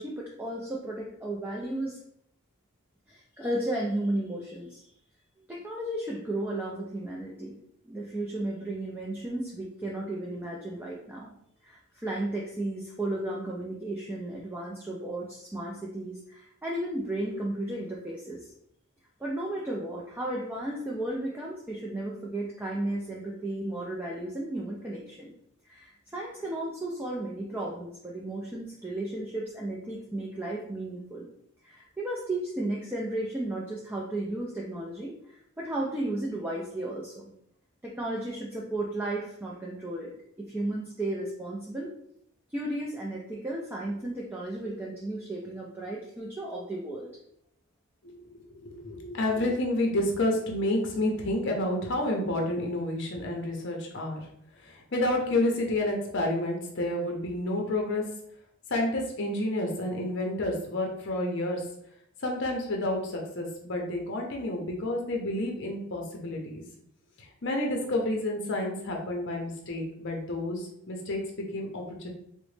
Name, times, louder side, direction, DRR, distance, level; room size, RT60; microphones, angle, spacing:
voice 1, 0.0-2.0 3.1-4.8 5.5-7.6 7.8-11.3 11.6-18.5 19.2-25.3 25.6-31.3 31.6-37.3 37.8-41.9 42.5-47.2, right 1 dB, 10° right, -4 dB, 0.3 m, -34 dB
voice 2, 48.6-54.2 54.6-58.0 58.7-61.6 62.2-66.6 67.4-71.2 71.5-72.1, left 1 dB, 55° left, 1 dB, 0.6 m, -29 dB
3.8 x 2.1 x 3.2 m, 0.72 s
head